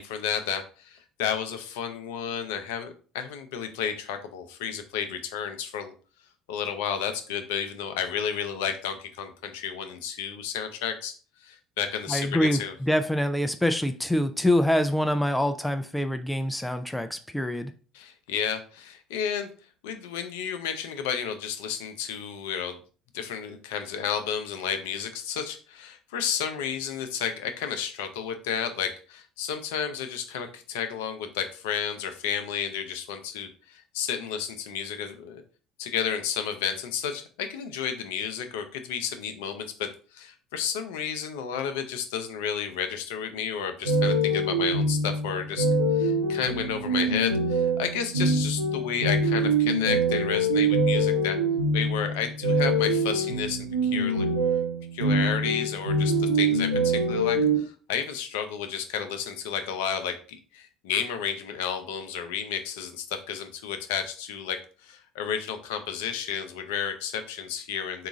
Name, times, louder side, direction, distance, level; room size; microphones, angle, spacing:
voice 1, 0.0-5.9 6.5-11.1 11.4-12.7 17.9-19.5 19.8-22.8 23.1-35.4 35.8-45.7 45.9-51.4 51.7-54.3 54.9-68.1, left 8 dB, 75° left, 0.5 m, -32 dB
voice 2, 12.1-17.7, left 1 dB, 5° left, 0.3 m, -25 dB
sound 1, 43.8-57.6, right 1 dB, 90° right, 0.6 m, -24 dB
3.8 x 2.4 x 3.7 m
hypercardioid pair, 65°, 0 cm